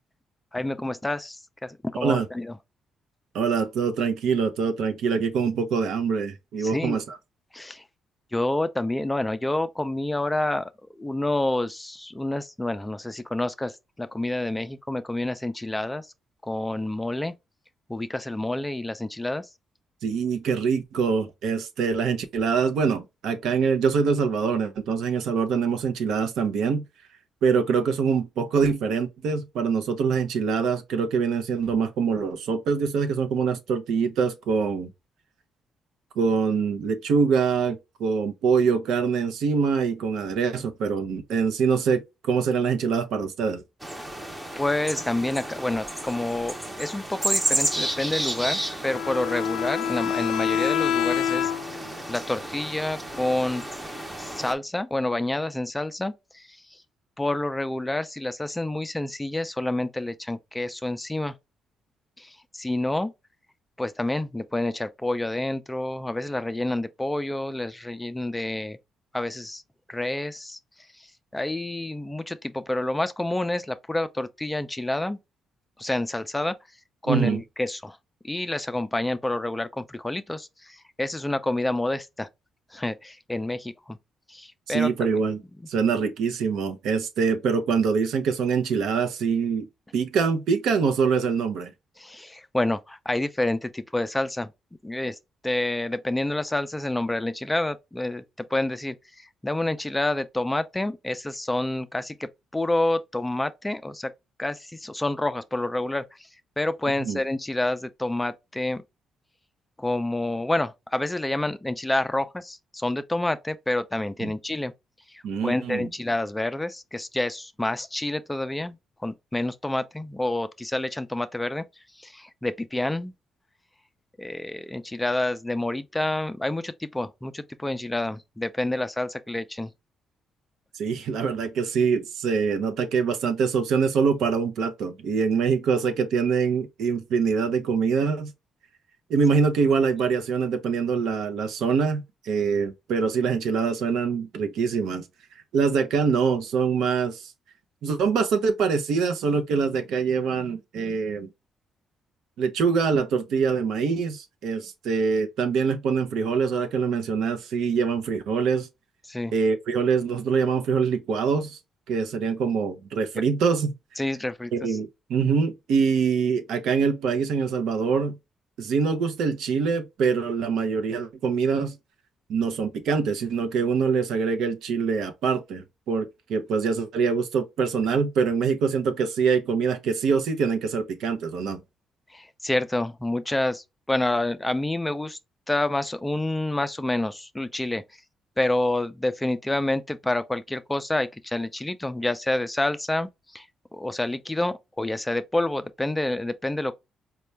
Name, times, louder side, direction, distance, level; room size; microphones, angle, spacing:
voice 1, 0.5-2.5 6.6-7.0 7.5-7.8 8.3-10.7 11.0-16.1 16.4-17.3 17.9-19.5 44.0-44.1 44.6-51.5 52.1-53.7 54.2-56.6 57.2-61.3 62.2-63.1 63.8-68.8 69.1-69.6 69.9-70.6 71.3-75.2 75.8-76.6 77.0-78.0 78.2-82.3 82.7-84.0 84.3-84.9 92.0-94.5 94.8-95.2 95.4-104.1 104.4-106.0 106.6-108.8 109.8-114.7 115.1-118.8 119.0-121.6 122.0-123.1 124.2-129.7 159.1-159.3 163.1-163.2 164.0-164.8 182.1-185.2 185.5-187.8 188.4-193.5 193.7-196.7, left 1 dB, 10° left, 0.4 m, -28 dB
voice 2, 3.3-7.2 20.0-26.8 27.4-34.9 36.2-43.6 77.1-77.4 84.7-85.4 85.7-89.7 89.9-91.7 107.0-107.2 114.2-114.3 115.2-115.9 130.7-138.3 139.1-145.0 145.5-147.3 147.8-151.3 152.4-158.7 159.3-161.6 161.9-163.7 164.5-168.2 168.6-171.8 172.3-181.6, right 5 dB, 80° right, 0.7 m, -24 dB
sound 1, 43.8-54.5, right 1 dB, 10° right, 0.8 m, -32 dB
Bowed string instrument, 48.9-51.9, left 9 dB, 85° left, 0.4 m, -26 dB
4.2 x 2.2 x 3.2 m
cardioid pair, 90°, 0 cm